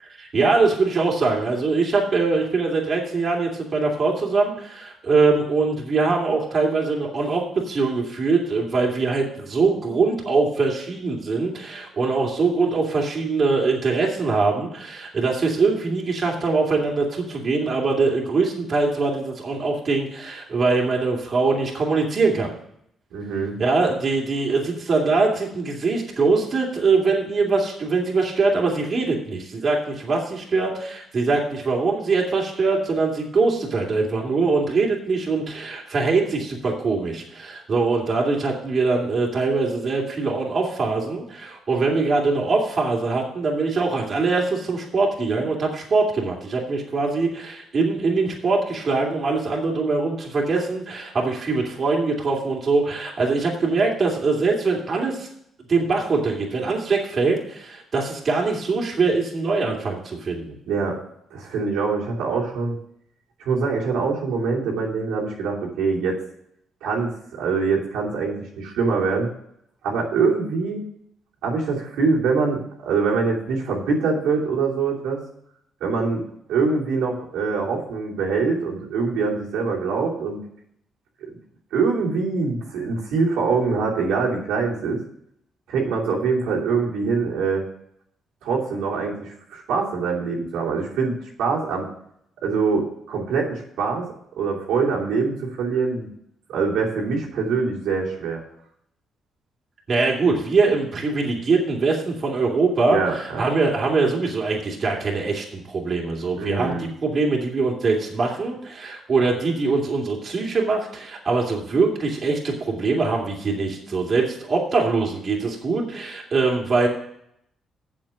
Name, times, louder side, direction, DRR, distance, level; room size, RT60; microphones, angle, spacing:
voice 1, 0.2-22.5 23.6-55.3 55.7-60.6 99.9-116.9, right 3 dB, 45° right, -1 dB, 2.8 m, -22 dB
voice 2, 23.1-23.6 60.7-61.0 61.3-62.8 63.4-66.2 66.8-69.3 69.8-70.8 71.4-75.2 75.8-76.2 76.5-80.4 81.2-81.3 81.7-85.0 85.7-87.7 88.4-91.9 92.4-94.0 94.3-96.1 96.5-98.4 102.9-103.4 106.4-106.8, right 4 dB, 90° right, -4 dB, 3.0 m, -24 dB
7.6 x 7.2 x 7.2 m, 0.71 s
cardioid pair, 90°, 0 cm